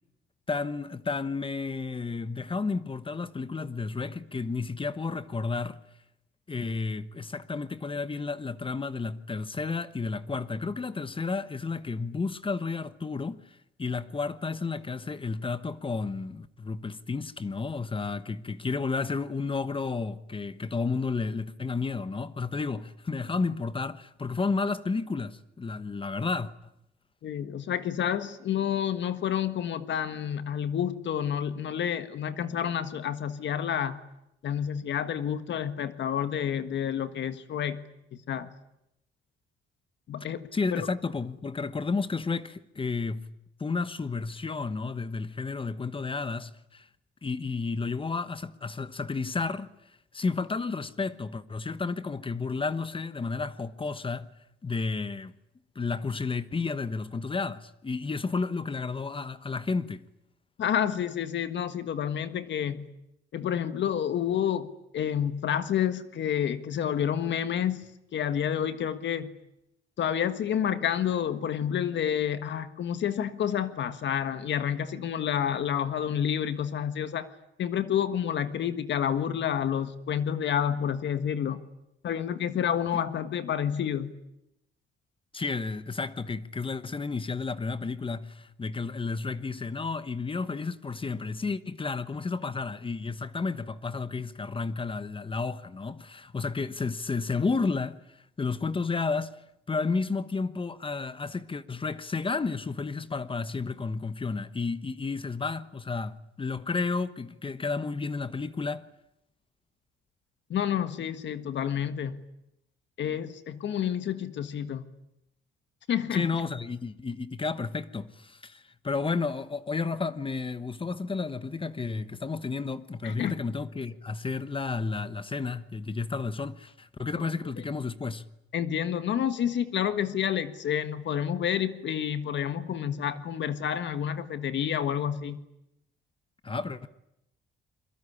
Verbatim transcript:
Tan, tan me dejaron de importar las películas de Shrek que ni siquiera puedo recordar eh, exactamente cuál era bien la, la trama de la tercera y de la cuarta. Creo que la tercera es en la que busca al rey Arturo y la cuarta es en la que hace el trato con Rumpelstiltskin, ¿no? O sea, que, que quiere volver a ser un ogro que, que todo el mundo le, le tenga miedo, ¿no? O sea, te digo, me dejaron de importar porque fueron malas películas, la, la verdad. Sí, o sea, quizás no, no fueron como tan al gusto, no, no le no alcanzaron a, su- a saciar la, la necesidad del gusto del espectador de, de lo que es Shrek, quizás. Eh, Sí, pero exacto, po- porque recordemos que Shrek eh, fue una subversión, ¿no? de- del género de cuento de hadas y, y lo llevó a, a sa- a sa- satirizar sin faltarle el respeto, pero, pero ciertamente como que burlándose de manera jocosa de la cursilería de, de los cuentos de hadas. Y, y eso fue lo, lo que le agradó a, a la gente. Ah, sí, sí, sí, no, sí, totalmente, que, que, por ejemplo, hubo em, frases que, que se volvieron memes que a día de hoy creo que todavía siguen marcando, por ejemplo, el de, ah, como si esas cosas pasaran, y arranca así como la, la hoja de un libro y cosas así, o sea, siempre estuvo como la crítica, la burla a los cuentos de hadas, por así decirlo, sabiendo que ese era uno bastante parecido. Sí, eh, exacto, que, que es la escena inicial de la primera película, de que el, el Shrek dice, no, y vivieron felices por siempre. Sí, y claro, como si eso pasara. Y, y exactamente pa- pasa lo que dices, que arranca la, la- la hoja, ¿no? O sea, que se, se, se burla de los cuentos de hadas, pero al mismo tiempo ah, hace que Shrek se gane su felices para, para siempre con, con Fiona. Y, y, y dices, va, o sea, lo creo, que, que queda muy bien en la película. No, no, sí, sí, totalmente. Es, es como un inicio chistosito. Sí, no, o sea, y, y- y- y queda perfecto. Pero bueno, o- o- oye Rafa, me gustó bastante la, la plática que, que estamos teniendo, pero fíjate que me tengo que hacer la, la, la cena, ya, ya ya es tarde son, pero ¿qué te parece que platiquemos después? Entiendo. No, no, sí, sí, claro que sí, Alex. Eh, nos podremos ver y, y podríamos comenzar, conversar en alguna cafetería o algo así. Ah, pero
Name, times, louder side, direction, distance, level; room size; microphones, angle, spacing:
voice 1, 0.5-5.8 6.5-26.7 40.5-43.3 43.6-46.9 47.2-49.7 50.1-54.3 54.6-55.3 55.7-60.0 85.3-99.4 99.7-108.8 116.1-128.3 136.4-136.9, left 4 dB, 25° left, 1.1 m, -32 dB
voice 2, 27.2-34.0 34.4-37.9 38.3-38.5 40.1-40.9 60.6-62.9 63.3-64.7 64.9-67.8 68.1-69.3 70.0-77.3 77.6-81.6 82.0-84.1 110.5-112.2 113.0-114.8 115.9-116.3 123.0-123.4 128.5-135.4, left 9 dB, 65° left, 1.6 m, -29 dB
27.0 x 22.5 x 9.9 m
cardioid pair, 90°, 20 cm